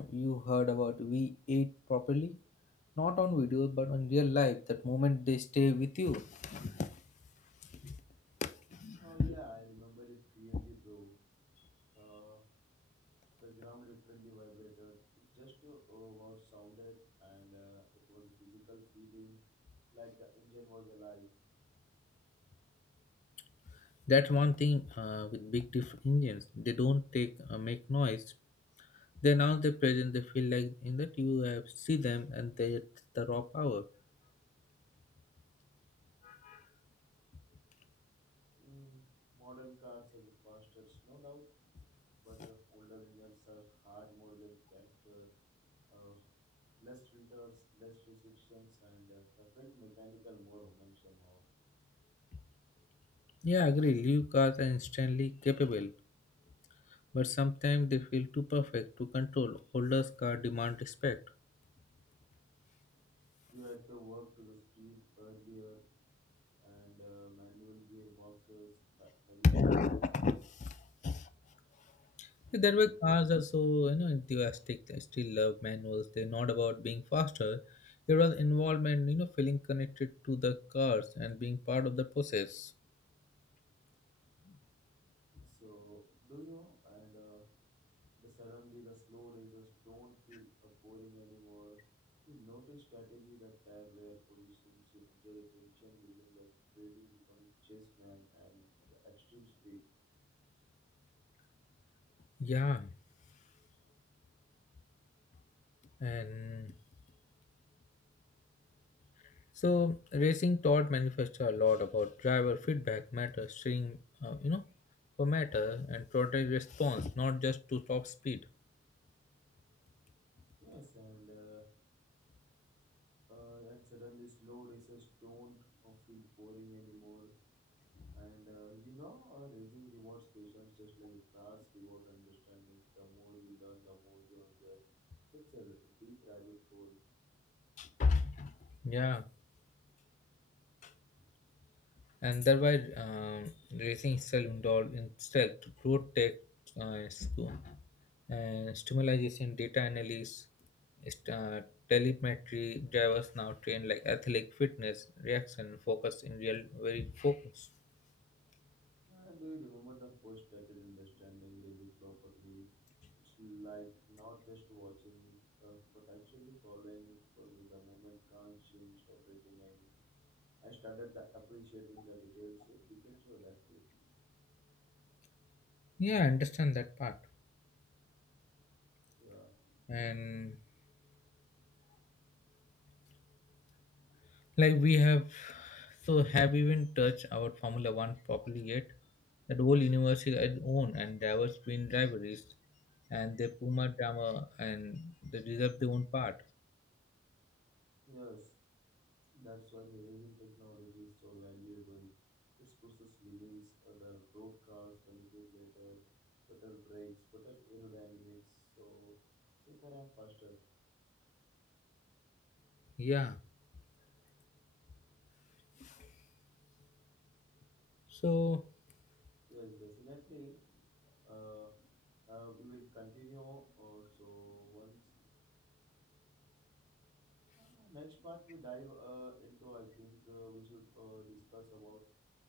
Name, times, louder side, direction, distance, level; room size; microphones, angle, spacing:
voice 1, 0.0-2.4 3.0-7.0 7.8-7.9 8.4-9.0 24.1-28.2 29.2-32.8 33.1-33.8 36.2-36.6 53.4-55.9 57.1-61.2 69.4-70.8 71.0-71.3 72.2-82.7 102.4-102.9 106.0-106.7 109.6-114.6 115.2-118.4 137.8-138.5 138.8-139.2 140.8-140.9 142.2-146.3 146.8-147.8 148.3-150.4 151.0-151.6 151.9-157.7 176.0-177.2 179.9-180.6 184.6-188.8 189.5-192.4 193.1-196.3 213.0-213.4 215.8-216.0 218.1-218.6, left 4 dB, 40° left, 0.4 m, -32 dB
voice 2, 9.0-11.1 11.9-12.4 13.4-19.4 19.9-21.2 38.6-41.5 42.2-45.3 45.9-46.2 46.8-51.4 63.5-65.8 66.6-68.7 69.0-70.0 72.6-72.9 85.3-87.4 88.2-91.8 92.3-96.5 96.7-99.8 120.6-121.7 123.3-127.4 128.1-134.8 135.3-136.9 159.1-162.6 163.2-169.9 170.6-173.8 179.2-179.5 198.1-198.5 199.3-202.1 202.6-206.0 206.5-209.1 209.7-210.5 219.5-220.6 221.2-221.7 222.3-225.0 227.6-232.0, equal, 25° right, 3.6 m, -54 dB
8.3 x 4.9 x 3.5 m
head